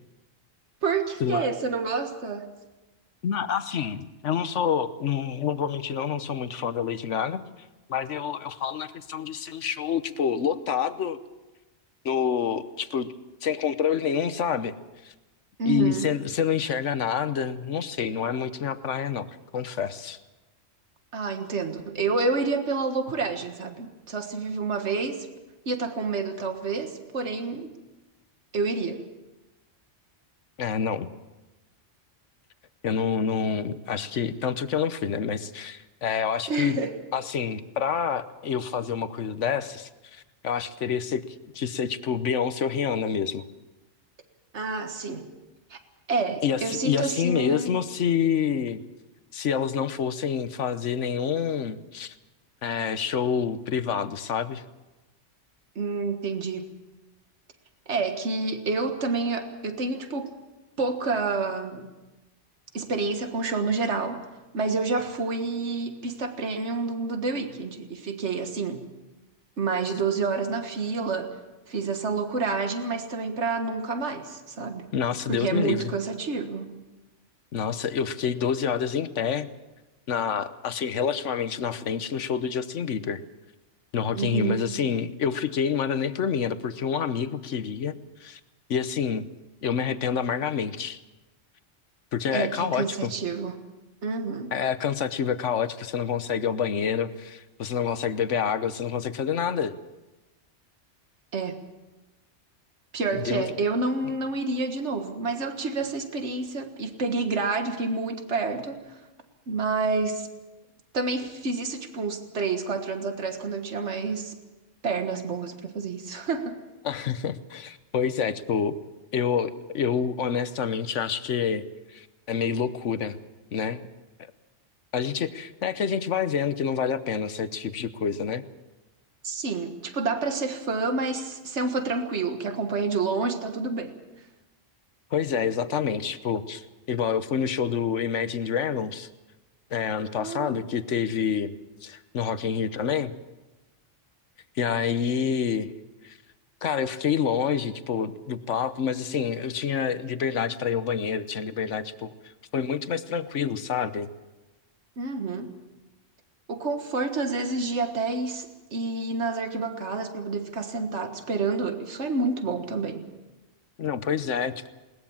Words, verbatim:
Por quê? Você não gosta? Na- assim, eu não sou, não, não vou mentir, não, não sou muito fã da Lady Gaga, mas eu, eu falo na questão de ser um show, tipo, lotado, no, tipo, sem controle nenhum, sabe? E você Uhum. você não enxerga nada, não sei, não é muito minha praia, não, confesso. Ah, entendo. Eu, eu iria pela loucuragem, sabe? Só se vive uma vez, ia estar com medo talvez, porém eu iria. É, não, eu não, não, acho que, tanto que eu não fui, né, mas é, eu acho que, assim, pra eu fazer uma coisa dessas, eu acho que teria que ser, que ser tipo, Beyoncé ou Rihanna mesmo. Ah, sim. E É, eu assim, e sinto assim mesmo assim. se, se elas não fossem fazer nenhum é, show privado, sabe? Hum, entendi. É que eu também eu tenho tipo pouca experiência com show no geral, mas eu já fui pista premium do, do The Weeknd e fiquei assim mais de doze horas na fila, fiz essa loucuragem, mas também pra nunca mais, sabe? Nossa, Porque Deus é me muito livre. cansativo. Nossa, eu fiquei doze horas em pé, na, assim, relativamente na frente no show do Justin Bieber, no Rock in Rio. Mas Uhum. assim, eu fiquei, não era nem por mim, era porque um amigo queria. E assim, eu me arrependo amargamente. Porque é É que é caótico. cansativo. Uhum. É cansativo, é caótico, você não consegue ir ao banheiro, você não consegue beber água, você não consegue fazer nada. É. Pior que Deus. é, eu não, não iria de novo, mas eu tive essa experiência e peguei grade, fiquei muito perto, mas também fiz isso tipo uns três, quatro anos atrás, quando eu tinha mais pernas boas pra fazer isso. Pois é, tipo, eu, eu honestamente acho que é meio loucura, né? A gente, é que a gente vai vendo que não vale a pena certos tipos de coisa, né? Sim, tipo, dá pra ser fã, mas ser um fã tranquilo, que acompanha de longe, tá tudo bem. Pois é, exatamente. Tipo, igual eu fui no show do Imagine Dragons, é, ano passado, que teve no Rock in Rio também. E aí, cara, eu fiquei longe, tipo, do palco, mas assim, eu tinha liberdade pra ir ao banheiro, tinha liberdade, tipo, foi muito mais tranquilo, sabe? Uhum. O conforto, às vezes, de até ir, ir nas arquibancadas pra poder ficar sentado esperando, isso é muito bom também. Não, pois é, tipo.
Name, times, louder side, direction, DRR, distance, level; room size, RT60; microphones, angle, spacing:
voice 1, 0.8-2.5 15.6-16.1 21.1-25.3 25.7-27.7 28.5-29.0 36.5-36.9 44.5-45.3 45.7-45.8 46.1-47.8 55.8-56.7 57.9-60.3 60.8-61.9 62.7-64.3 64.5-68.9 69.6-71.3 71.7-74.9 75.3-76.7 84.1-84.7 92.3-93.6 94.0-94.5 101.3-101.6 102.9-109.0 109.5-110.3 110.9-114.3 114.8-116.6 129.2-133.9 140.2-140.6 155.0-155.5 156.5-163.0, right 4 dB, 70° right, 7 dB, 1.9 m, -28 dB
voice 2, 3.2-7.4 7.9-11.2 12.0-13.1 13.4-14.7 15.0-15.1 15.7-19.3 19.5-20.2 30.6-31.1 32.8-36.8 37.1-41.2 41.5-43.4 46.4-48.8 49.3-52.1 52.6-54.6 74.9-75.9 77.5-79.5 80.1-83.2 83.9-88.0 88.2-88.4 88.7-89.2 89.6-91.0 92.1-93.1 94.5-99.7 103.1-103.5 116.8-118.7 119.1-121.7 121.9-123.2 123.5-123.9 124.9-128.4 135.1-136.6 136.9-139.1 139.7-141.5 141.8-143.1 144.6-145.7 146.0-146.1 146.6-152.1 152.5-154.1 163.8-164.7, left 7 dB, 80° left, 13 dB, 1.3 m, -27 dB
21.0 x 19.0 x 7.2 m, 1.1 s
omnidirectional pair, 1.2 m